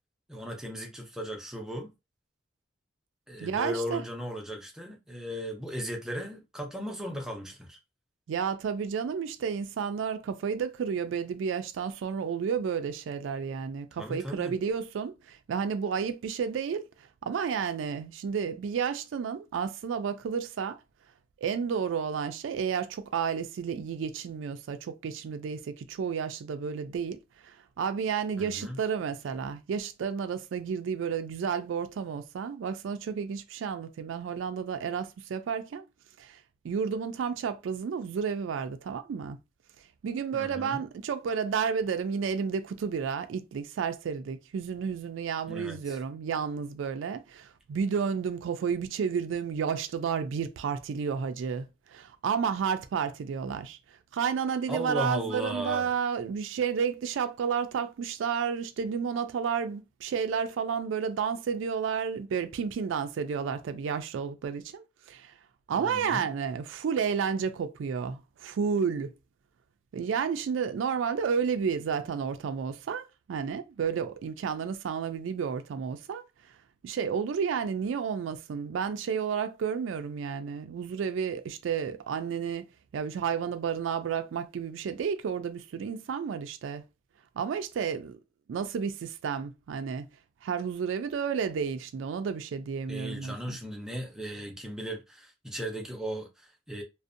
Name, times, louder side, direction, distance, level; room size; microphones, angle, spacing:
voice 1, 0.3-1.9 3.3-7.8 14.0-14.6 28.4-28.8 40.3-40.8 45.5-46.0 54.7-55.9 65.8-66.3 92.9-96.8, equal, 5° right, 0.4 m, -37 dB
voice 2, 3.4-4.0 8.3-16.9 17.2-20.8 21.4-35.8 36.2-36.4 36.6-39.4 40.0-53.8 54.1-65.3 65.7-69.1 69.9-76.2 76.8-82.6 82.9-86.8 87.4-88.2 88.5-90.1 90.4-93.6, right 6 dB, 80° right, 0.3 m, -31 dB
2.6 x 2.1 x 2.5 m
head